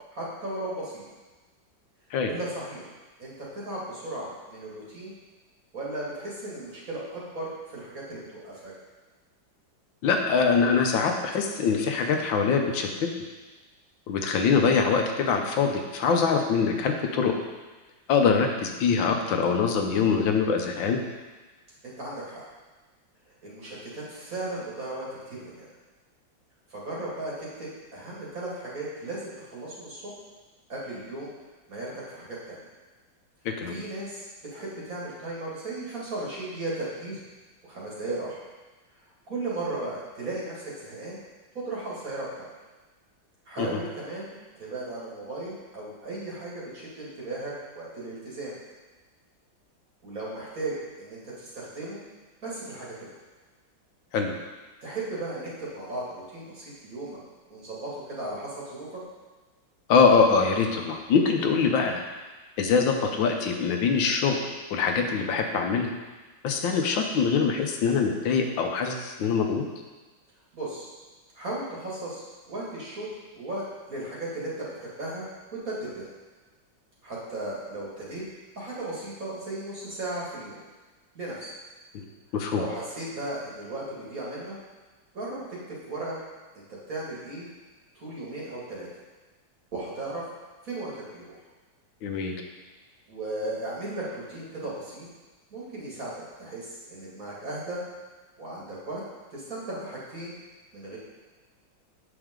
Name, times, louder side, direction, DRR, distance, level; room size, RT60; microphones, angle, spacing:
voice 1, 0.1-1.0 2.3-2.9 3.2-5.1 5.7-8.7 21.8-22.4 23.4-25.7 26.7-30.1 30.7-31.3 31.7-32.7 33.7-34.3 34.5-37.2 37.7-38.4 39.3-41.2 41.5-42.5 43.5-48.5 50.0-52.0 52.4-53.1 54.8-57.2 57.5-59.0 70.5-70.9 71.4-76.1 77.0-78.2 78.6-80.6 81.1-81.5 82.6-84.6 85.1-85.4 85.7-86.2 86.5-87.5 87.9-88.9 89.7-90.2 90.6-91.4 93.1-95.1 95.5-97.8 98.4-99.0 99.3-100.4 100.7-101.0, right 2 dB, 50° right, -6 dB, 2.4 m, -36 dB
voice 2, 10.0-13.1 14.1-17.3 18.1-21.0 33.4-33.8 43.6-43.8 54.1-54.3 59.9-62.0 62.6-64.4 64.7-65.9 66.4-69.6 82.3-82.6 92.0-92.3, left 5 dB, 85° left, 3 dB, 1.6 m, -23 dB
8.2 x 6.2 x 3.7 m, 1.2 s
omnidirectional pair, 2.0 m